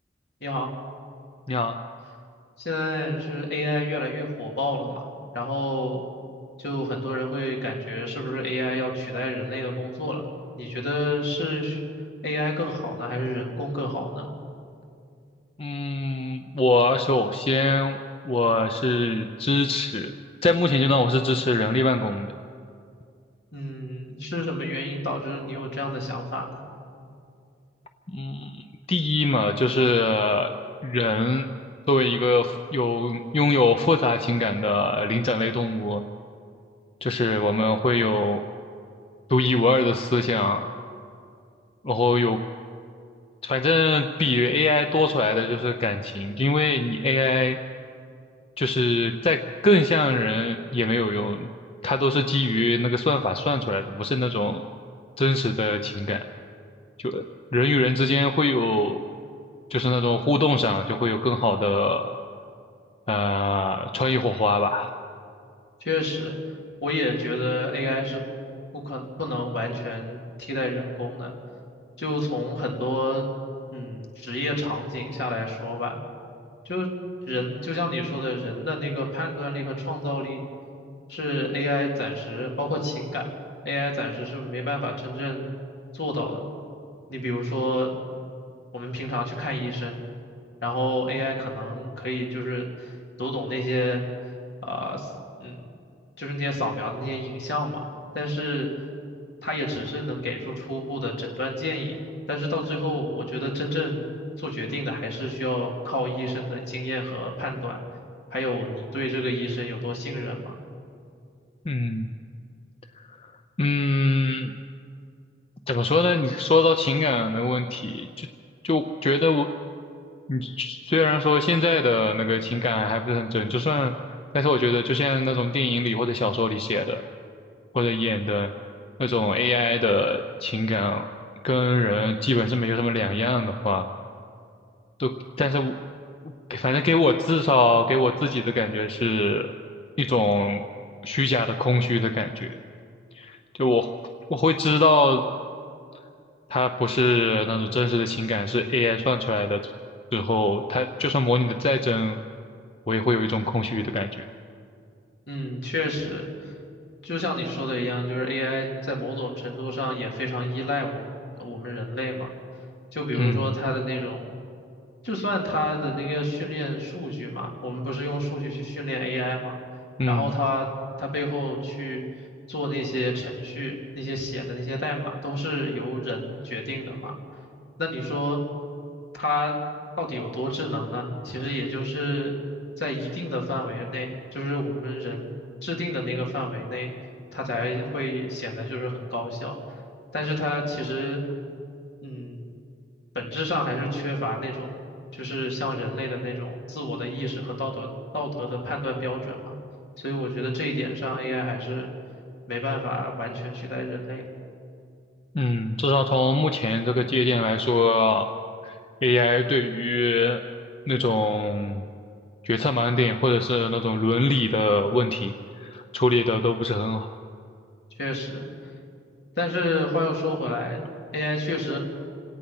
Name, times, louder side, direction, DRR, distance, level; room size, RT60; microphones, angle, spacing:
voice 1, 1.5-1.8 15.6-18.0 18.2-20.1 20.4-22.3 28.1-28.6 28.9-30.5 30.8-31.5 31.9-36.0 37.0-38.4 39.3-40.7 41.8-42.4 43.4-47.6 48.6-51.5 51.8-54.6 55.2-56.3 57.0-57.2 57.5-59.0 59.7-62.2 63.1-64.9 111.7-112.1 113.0-113.3 113.6-114.5 115.7-118.3 118.6-119.5 120.3-123.9 124.3-127.0 127.7-128.5 129.0-131.1 131.4-133.9 135.0-135.1 135.4-135.7 136.5-139.5 140.0-140.6 141.0-142.6 143.2-143.9 144.3-145.2 146.5-149.7 150.1-152.2 152.9-154.2 163.2-163.5 170.0-170.3 205.3-208.3 208.6-210.4 210.9-211.8 212.4-217.1, left 2 dB, 30° left, 7 dB, 0.6 m, -23 dB
voice 2, 2.6-5.1 5.3-6.1 6.6-10.2 10.6-11.8 12.2-14.3 23.5-26.6 65.8-66.4 66.8-68.2 68.7-71.3 72.0-73.2 73.7-76.0 76.6-76.9 77.3-80.4 81.1-83.3 83.6-85.4 85.9-86.4 87.1-88.0 88.7-90.0 90.6-94.0 94.6-95.1 95.4-95.7 96.2-97.9 98.1-98.7 99.4-102.0 102.3-104.1 104.4-107.8 108.3-110.5 155.3-156.5 157.0-161.1 161.4-162.3 162.9-164.3 165.0-169.5 170.1-170.7 171.0-172.0 172.5-177.1 177.8-178.4 179.1-179.6 180.0-182.4 182.8-185.3 185.6-186.9 187.3-189.5 190.1-191.2 192.0-192.5 193.1-194.9 195.1-197.9 198.1-199.5 200.0-201.9 202.5-204.3 218.0-218.4 219.4-220.8 221.1-221.8, left 1 dB, 75° left, 0 dB, 3.1 m, -29 dB
28.0 x 17.5 x 5.6 m, 2.4 s
head